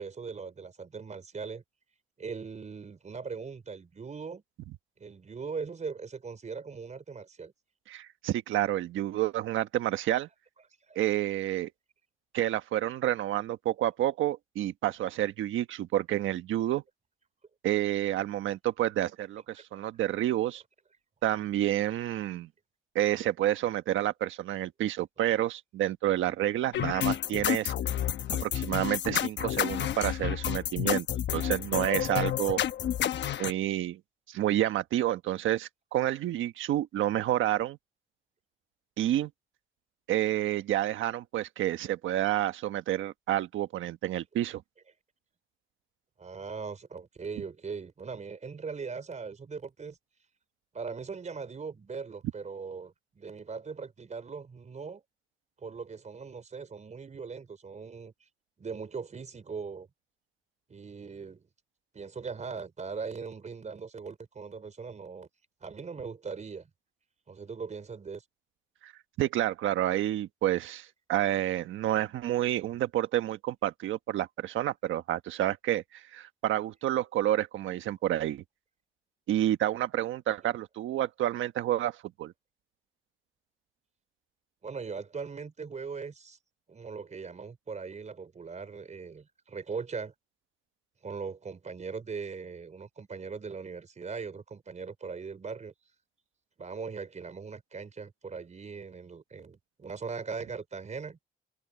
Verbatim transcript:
eso de, lo- de las artes marciales. El, una pregunta, el judo, el judo, eso se, se considera como un arte marcial. Sí, claro, el judo es un arte marcial eh, que la fueron renovando poco a poco y pasó a ser jiu-jitsu, porque en el judo, eh, al momento pues de hacer lo que son los derribos, también eh, se puede someter a la persona en el piso, pero dentro de las reglas nada más tienes aproximadamente cinco segundos para hacer el sometimiento, entonces no es algo muy, muy llamativo. Entonces con el jiu-jitsu lo mejoraron y eh, ya dejaron pues que se pueda someter a tu oponente en el piso. Ah, o sea, ok, ok. Bueno, a mí en realidad, o sea, esos deportes para mí son llamativos verlos, pero de mi parte practicarlos no, por lo que son, no sé, son muy violentos, son de mucho físico y pienso que, ajá, estar ahí en un ring dándose golpes con otra persona, no, a mí no me gustaría. No sé tú qué piensas de eso. Sí, claro, claro, ahí pues eh, no es muy un deporte muy compartido por las personas, pero ajá, tú sabes que para gustos los colores, como dicen por ahí. Y te hago una pregunta, Carlos, ¿tú actualmente juegas fútbol? Bueno, yo actualmente juego es como lo que llamamos por ahí la popular eh, recocha con los compañeros de, unos compañeros de la universidad y otros compañeros por ahí del barrio. Vamos y alquilamos unas canchas por allí en, el- en una zona de acá de Cartagena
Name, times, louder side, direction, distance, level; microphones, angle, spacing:
voice 1, 0.0-1.6 2.2-4.4 5.0-7.5 10.9-11.0 19.6-19.7 30.8-30.9 46.2-50.0 50.7-55.0 55.6-58.1 58.6-59.9 60.7-61.5 61.9-65.3 65.6-66.7 67.3-68.2 84.6-86.4 86.7-90.1 91.0-95.7 96.6-101.2, right 5 dB, 35° right, 4.3 m, -40 dB
voice 2, 7.9-10.3 10.9-11.7 12.3-16.8 17.6-20.6 21.2-22.5 22.9-27.7 28.4-31.1 31.3-32.6 33.4-34.0 34.3-37.8 39.0-39.3 40.1-44.6 68.8-68.9 69.2-78.4 79.3-82.3, right 13 dB, 80° right, 1.3 m, -29 dB
sound 1, 26.7-33.5, left 11 dB, 65° left, 0.9 m, -30 dB
cardioid pair, 90°, 20 cm